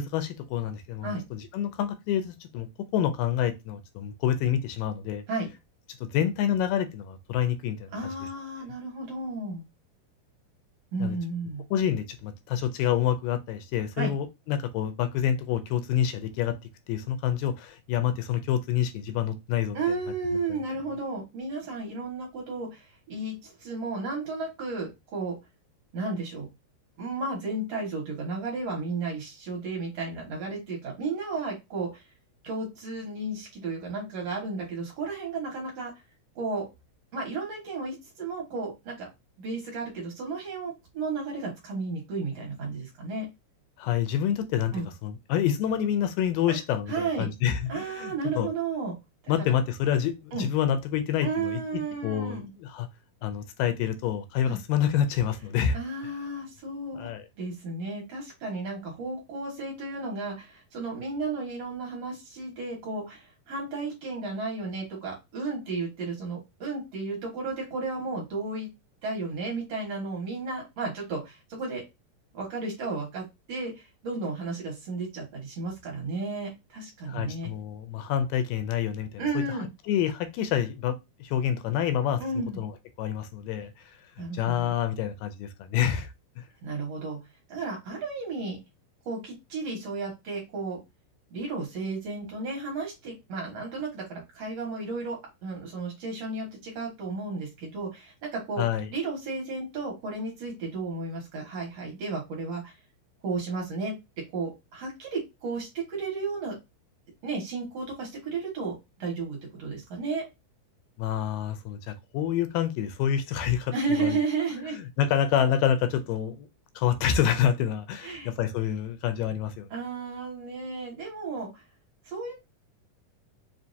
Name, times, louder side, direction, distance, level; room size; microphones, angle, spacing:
voice 1, 0.0-2.7 2.9-5.2 6.0-7.9 11.0-11.2 11.7-16.6 16.9-19.8 20.5-20.6 43.8-44.8 45.0-48.5 49.3-51.6 52.0-52.9 53.2-55.8 56.9-57.2 77.1-79.6 79.9-82.2 82.6-82.7 83.0-83.9 84.3-86.1 86.4-86.5 98.6-98.9 111.0-114.2 114.7-116.5 116.8-119.7, left 9 dB, 85° left, 2.2 m, -27 dB
voice 2, 7.9-9.6 10.9-11.6 14.0-14.1 19.7-25.4 25.9-26.5 27.0-32.0 32.4-35.9 36.4-36.7 37.1-39.1 39.4-43.3 44.7-44.9 46.5-46.6 46.9-47.3 47.7-48.9 50.3-50.5 51.2-52.5 54.5-54.6 55.7-57.1 57.4-68.7 69.0-71.8 72.3-77.5 79.2-79.7 82.2-82.6 84.2-84.7 86.6-87.2 87.5-88.6 89.1-90.8 91.3-98.6 98.9-102.7 103.2-103.9 104.3-106.6 107.2-108.7 109.0-110.3 113.7-114.8 118.0-118.3 119.7-121.6 122.1-122.3, right 3 dB, 55° right, 2.2 m, -33 dB
5.6 x 2.8 x 2.7 m
omnidirectional pair, 3.9 m